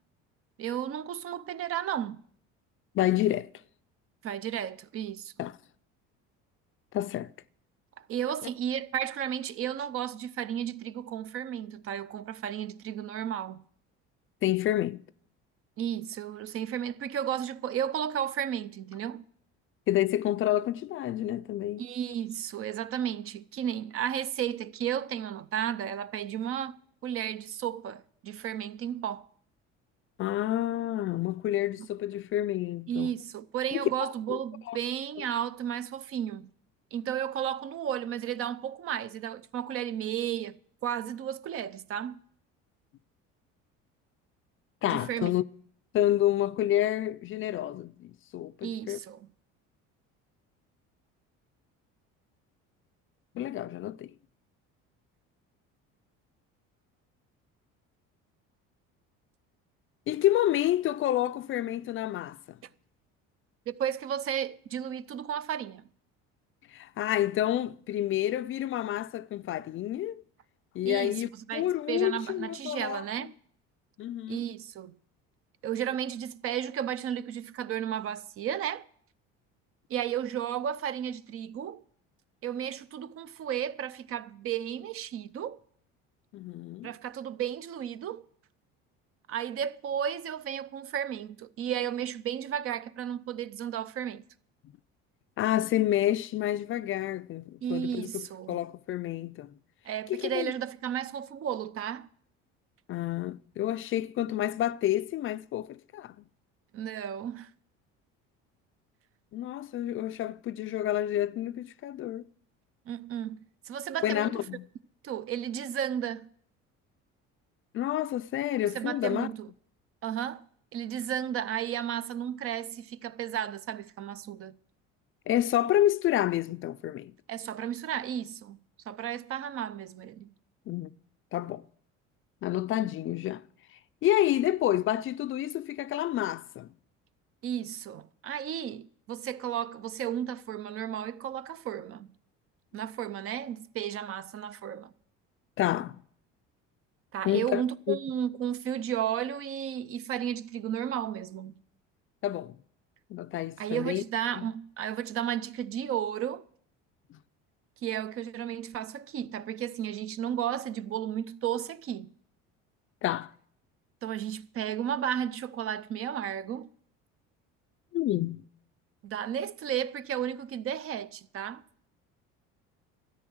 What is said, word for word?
Eu não costumo peneirar, não. Vai direto. Vai direto, isso. Tá, tá certo. Eu, assim, e particularmente eu não gosto de farinha de trigo com fermento, tá? Eu compro a farinha de trigo normal. Sem fermento. Isso, eu sem fermento, porque eu gosto de co- eu colocar o fermento, entendeu? E daí você controla a quantidade, né, também. Isso, exatamente. Que nem a receita que eu tenho anotada, ela pede uma colher de sopa de fermento em pó. Ah, uma colher de sopa de fermento. Isso. Porém, E eu que gosto do bolo bem alto e mais fofinho. Então, eu coloco no olho, mas ele dá um pouco mais. Ele dá tipo uma colher e meia, quase duas colheres, tá? De Tá, tô fermento. anotando uma colher generosa de sopa de fermento. Isso. Legal, já anotei. E que momento eu coloco o fermento na massa? Depois que você diluir tudo com a farinha. Ah, então primeiro eu viro uma massa com farinha e aí Isso, você vai por despejar na, na último eu tigela, coloco. né? Uhum. Isso. Eu geralmente despejo o que eu bati no liquidificador numa bacia, né? E aí eu jogo a farinha de trigo, eu mexo tudo com fouet para ficar bem mexido, para Uhum. ficar tudo bem diluído. Aí depois eu venho com o fermento. E aí eu mexo bem devagar, que é para não poder desandar o fermento. Ah, você mexe mais devagar com- quando depois que eu Isso. coloco o fermento. É, Que que porque daí ele ajuda a ficar mais fofo o bolo, tá? Ah, eu achei que quanto mais batesse, mais fofo ele ficava. Não. Nossa, eu eu achava que podia jogar lá direto no liquidificador. Uh-uh. Se você Põe bater na muito mão. fermento, ele desanda. Nossa, sério? Se você Afunda bater a massa? muito. Aham. Ele desanda, aí a massa não cresce, fica pesada, sabe? Fica maçuda. É só para misturar mesmo, então, o fermento. É só pra misturar. Isso. Só pra esparramar mesmo ele. Uhum. Tá bom. Anotadinho já. E aí, depois, bati tudo isso, fica aquela massa. Isso. Aí você coloca, você unta a forma normal e coloca a forma. Na forma, né? Despeja a massa na forma. Tá. Tá? Um Eu tá, unto com, com fio de óleo e, e farinha de trigo normal mesmo. tá bom. Vou botar isso Aí eu vou te também. dar, um- aí eu vou te dar uma dica de ouro, que é o que eu geralmente faço aqui, tá? Porque assim, a gente não gosta de bolo muito doce aqui. Tá. Então a gente pega uma barra de chocolate meio amargo, Hum, da Nestlé, porque é o único que derrete, tá?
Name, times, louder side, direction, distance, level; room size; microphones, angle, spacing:
voice 1, 0.6-2.2 4.2-5.3 8.0-13.6 15.8-19.2 21.8-26.8 27.0-29.3 31.8-31.9 32.9-36.5 36.9-42.2 44.9-45.3 48.6-49.3 63.7-65.8 70.8-71.2 71.5-73.3 74.3-74.9 75.6-78.8 79.9-81.8 82.4-85.6 86.8-88.3 89.3-94.2 97.6-98.6 99.8-102.1 106.7-107.5 112.9-113.4 113.7-114.4 115.0-116.3 118.7-119.5 120.0-120.5 120.7-124.6 127.3-128.6 128.9-130.3 137.4-142.1 142.7-144.9 147.1-151.5 153.6-156.5 157.8-162.1 164.0-166.7 169.0-171.6, right 10 dB, 50° right, 0.6 m, -33 dB
voice 2, 2.9-3.5 5.4-5.6 6.9-7.3 14.4-15.0 19.9-21.8 30.2-33.1 33.7-33.9 34.3-34.4 34.7-34.8 35.2-35.3 44.8-45.4 45.9-49.0 53.4-54.1 60.1-62.6 66.7-70.2 70.7-73.3 74.0-74.4 86.3-86.9 95.4-99.5 100.1-100.5 102.9-106.2 109.3-112.2 114.0-114.7 117.7-119.3 125.3-127.1 130.7-130.9 131.3-131.6 132.4-133.4 134.0-136.7 145.6-146.0 147.2-147.6 147.9-148.0 152.2-152.6 153.1-154.0 154.3-154.5 157.1-157.2 163.0-163.3 167.9-168.4, left 13 dB, 45° left, 0.4 m, -29 dB
13.5 x 9.5 x 6.3 m
cardioid pair, 105°, 30 cm